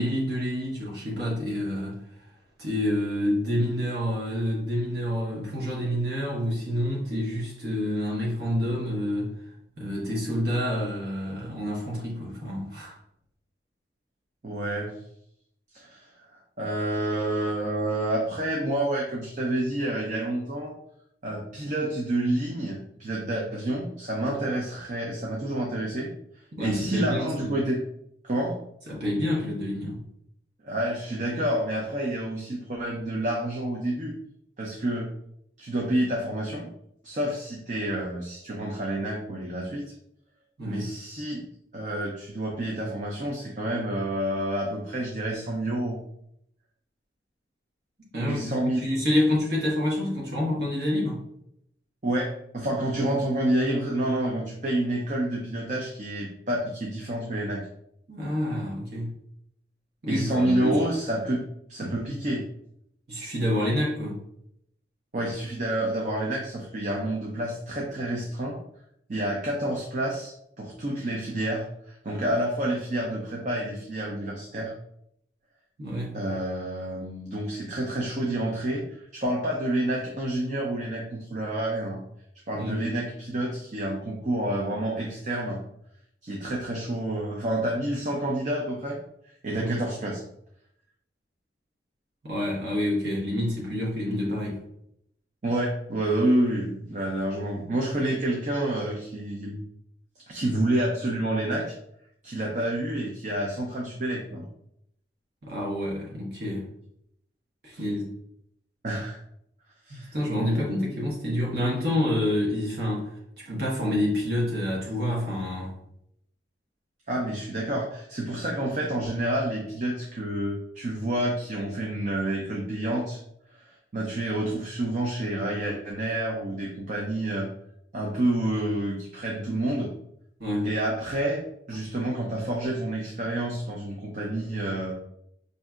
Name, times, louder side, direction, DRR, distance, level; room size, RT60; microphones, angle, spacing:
voice 1, 0.0-2.0 2.6-9.3 9.8-13.0 26.5-27.5 28.9-30.0 40.6-40.8 48.1-51.2 58.1-59.1 60.0-60.8 63.1-64.2 75.8-76.2 82.5-82.8 89.5-89.7 92.2-94.6 105.4-106.7 107.6-108.1 109.9-115.7 130.4-130.7, left 1 dB, 65° right, -4 dB, 1.0 m, -28 dB
voice 2, 14.4-15.0 15.7-16.0 16.6-20.7 21.2-26.1 26.6-27.8 28.2-28.6 30.6-34.1 34.6-35.1 35.6-36.7 37.0-39.9 40.6-41.4 41.7-46.0 48.3-48.8 52.0-57.6 60.1-61.4 61.7-62.4 65.1-68.6 69.1-74.7 76.1-82.0 82.5-85.6 86.2-89.0 89.4-90.2 95.4-99.6 100.3-101.8 102.2-104.5 108.8-109.2 109.9-110.1 110.5-110.6 117.1-123.2 123.7-127.5 127.9-129.9 130.6-131.4 131.7-134.9, right 1 dB, 40° right, -2 dB, 0.5 m, -28 dB
5.3 x 2.6 x 2.3 m, 0.74 s
head